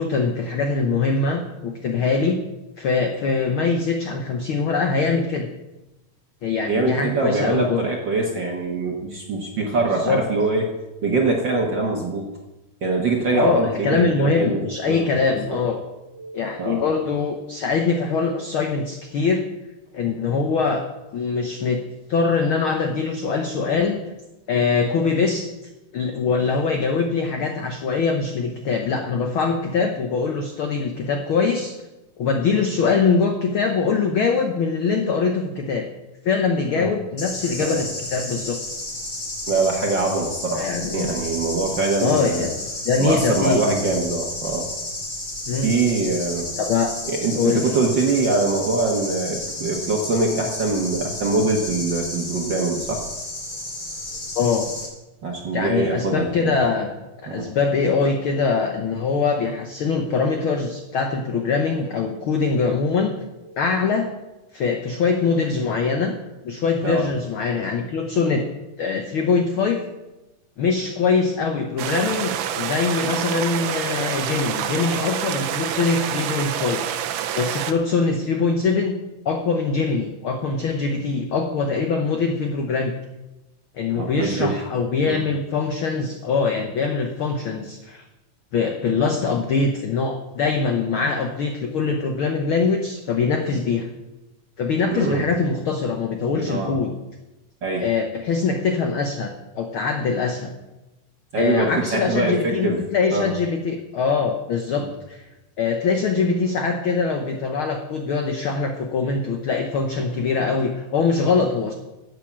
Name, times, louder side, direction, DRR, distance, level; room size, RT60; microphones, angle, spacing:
voice 1, 0.0-2.4 2.8-5.5 6.4-7.8 10.0-10.2 13.3-15.8 16.3-19.4 19.9-20.8 21.1-21.8 22.1-24.0 24.5-25.5 25.9-31.7 32.2-35.9 36.2-38.6 40.5-41.1 42.0-42.6 42.8-43.6 45.5-45.8 46.6-46.9 47.3-47.7 54.3-54.7 55.5-56.9 57.2-63.1 63.6-64.1 64.5-66.1 66.4-68.4 68.8-69.8 70.6-76.8 77.3-79.0 79.2-82.9 83.7-88.0 88.5-93.9 94.6-96.9 97.7-100.5 101.4-105.2 105.6-111.7, left 4 dB, 75° left, 4 dB, 1.2 m, -23 dB
voice 2, 6.7-10.7 11.0-12.3 12.8-15.1 15.5-15.6 16.2-16.8 36.7-36.9 37.6-37.8 39.5-40.6 40.9-42.5 43.0-44.7 45.6-46.5 47.1-53.0 55.2-56.6 57.3-57.5 66.8-67.1 83.9-84.5 85.1-85.2 94.9-95.2 96.3-96.7 97.6-97.8 101.3-102.8 103.1-103.3 104.8-104.9, right 3 dB, 55° right, 1 dB, 1.3 m, -23 dB
sound 1, 37.2-54.9, left 1 dB, 25° left, 3.1 m, -32 dB
sound 2, 71.8-77.7, right 10 dB, 75° right, 1.6 m, -27 dB
11.0 x 8.3 x 7.3 m, 1.0 s
omnidirectional pair, 3.7 m